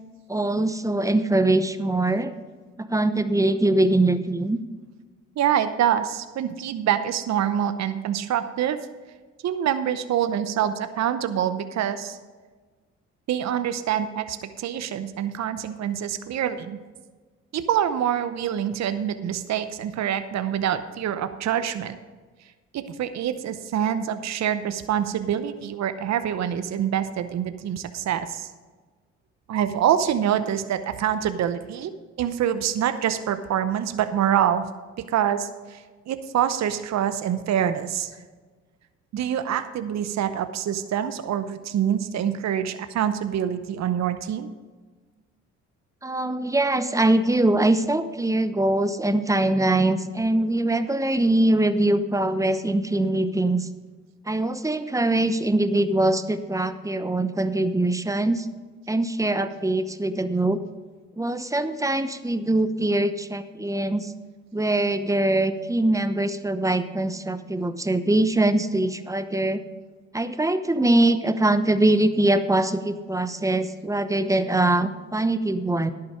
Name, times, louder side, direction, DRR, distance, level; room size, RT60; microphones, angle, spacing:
voice 1, 0.3-2.3 2.8-4.6 46.0-53.7 54.3-58.5 58.9-60.6 61.2-64.1 64.5-69.6 70.1-75.9, right 2 dB, 10° right, 11 dB, 0.9 m, -22 dB
voice 2, 5.4-8.8 9.4-12.2 13.3-16.8 17.5-22.0 22.7-28.5 29.5-31.9 32.2-34.7 35.0-38.1 39.1-44.5 47.5-47.9 70.7-71.2, right 9 dB, 55° right, 11 dB, 0.8 m, -26 dB
11.0 x 8.7 x 5.0 m, 1.4 s
hypercardioid pair, 55°, 32 cm